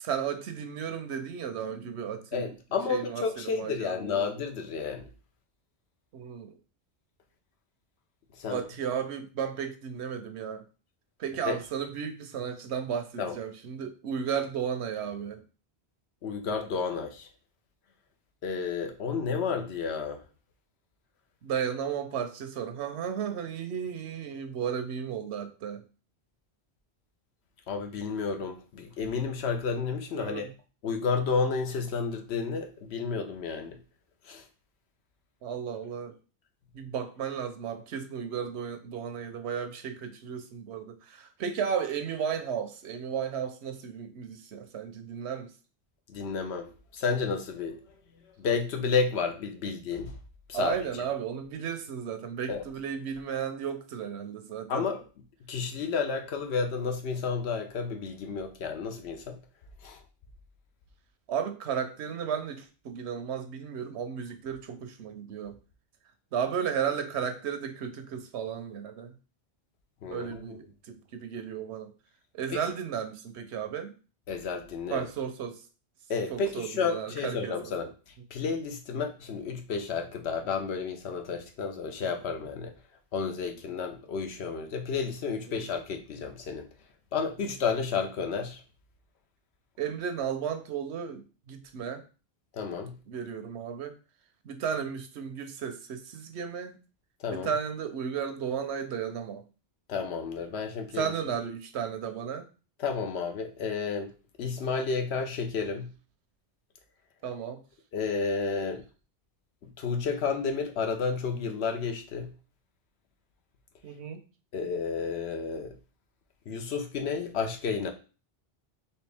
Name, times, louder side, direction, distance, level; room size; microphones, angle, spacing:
voice 1, 0.0-2.5 2.9-4.2 6.1-6.6 8.5-10.6 11.2-15.4 21.4-25.8 30.1-30.5 35.4-36.1 36.7-45.5 50.5-54.9 61.3-65.6 66.3-69.1 70.1-71.9 72.3-73.9 74.9-75.6 76.3-77.7 85.5-85.6 89.8-92.0 93.1-94.0 94.4-96.8 97.3-99.4 100.9-102.5 107.2-107.6 113.8-114.2, right 7 dB, 85° right, 0.9 m, -34 dB
voice 2, 2.3-5.1 8.3-8.6 11.4-11.6 13.2-13.4 16.2-17.3 18.4-20.2 27.7-30.5 30.8-33.8 34.2-34.4 46.1-47.8 48.4-50.1 50.5-50.8 52.5-52.6 54.7-55.0 55.5-59.4 59.8-60.0 70.0-70.4 72.5-72.6 74.3-75.1 76.1-82.7 83.1-86.7 87.1-88.6 92.5-93.0 97.2-97.5 99.9-101.1 102.8-104.1 104.4-105.9 107.9-108.8 109.8-112.3 114.5-115.8 116.5-117.9, left 5 dB, 80° left, 1.0 m, -31 dB
4.3 x 2.9 x 3.4 m
omnidirectional pair, 1.1 m